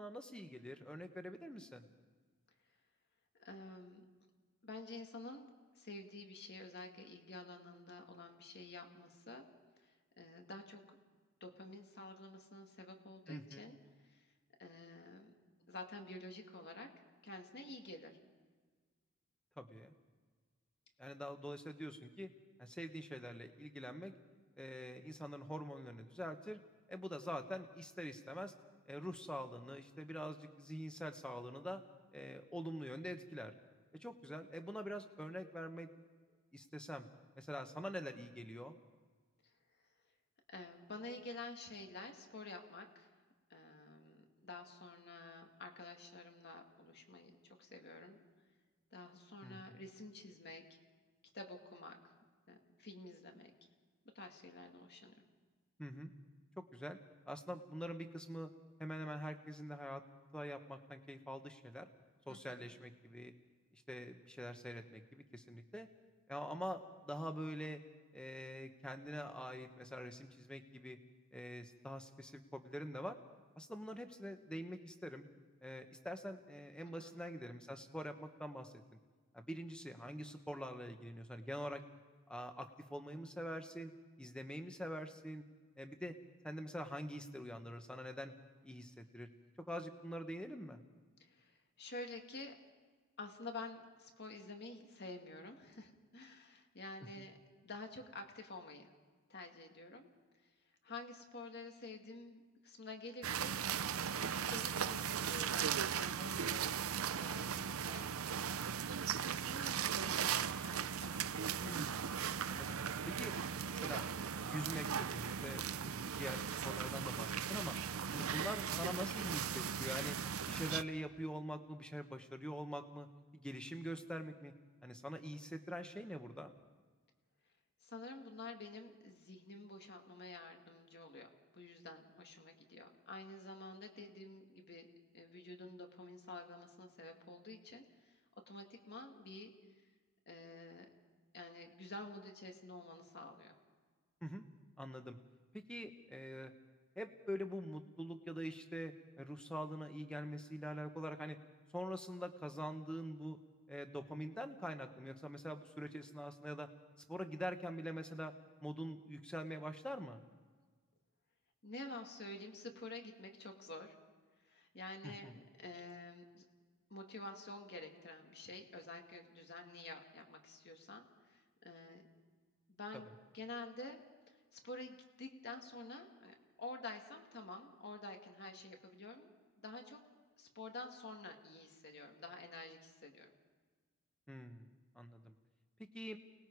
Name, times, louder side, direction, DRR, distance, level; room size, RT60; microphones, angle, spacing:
voice 1, 0.0-1.9 13.3-13.7 19.6-19.9 21.0-22.3 22.6-24.1 24.6-26.6 26.9-28.5 28.9-31.8 32.1-33.5 34.0-35.9 36.5-37.0 37.4-38.8 49.4-49.8 55.8-56.1 56.6-57.0 57.3-58.5 58.8-60.0 60.3-61.9 62.3-63.3 63.7-65.9 66.3-67.8 68.1-71.0 71.3-73.2 73.6-75.3 75.6-78.7 79.3-81.8 82.3-83.9 84.2-85.4 85.8-86.1 86.4-88.3 88.6-89.3 89.7-90.8 111.6-112.0 112.5-112.7 113.1-113.3 113.6-117.7 118.1-120.2 120.5-123.1 123.3-124.5 124.8-126.5 144.2-144.4 144.8-145.2 145.5-146.5 147.0-151.4 151.7-153.4 153.7-156.7 157.1-158.3 158.6-160.2 165.0-165.3 184.3-184.7 184.9-185.3 185.8-186.2, equal, 5° left, 7 dB, 1.2 m, -45 dB
voice 2, 3.4-4.0 4.6-5.5 5.8-9.4 9.8-10.8 11.4-13.8 14.0-14.3 14.6-15.3 15.7-16.9 17.2-18.2 40.5-43.1 43.5-47.3 47.6-48.2 48.9-50.8 51.3-52.1 52.5-53.5 54.1-55.1 62.3-62.7 77.0-77.1 91.2-92.5 93.2-97.4 97.6-98.9 99.3-100.1 100.8-103.5 104.1-106.8 107.1-108.1 109.4-110.2 110.6-111.3 127.8-134.9 135.1-138.2 138.5-139.8 140.3-140.9 141.3-143.6 161.6-164.0 164.4-166.5 166.9-172.0 172.7-174.0 174.3-179.3 179.6-180.0 180.4-183.3, left 2 dB, 50° left, 4 dB, 2.1 m, -50 dB
sound 1, 103.2-120.8, right 7 dB, 90° right, 0.6 m, -38 dB
29.0 x 19.5 x 4.8 m, 1.4 s
head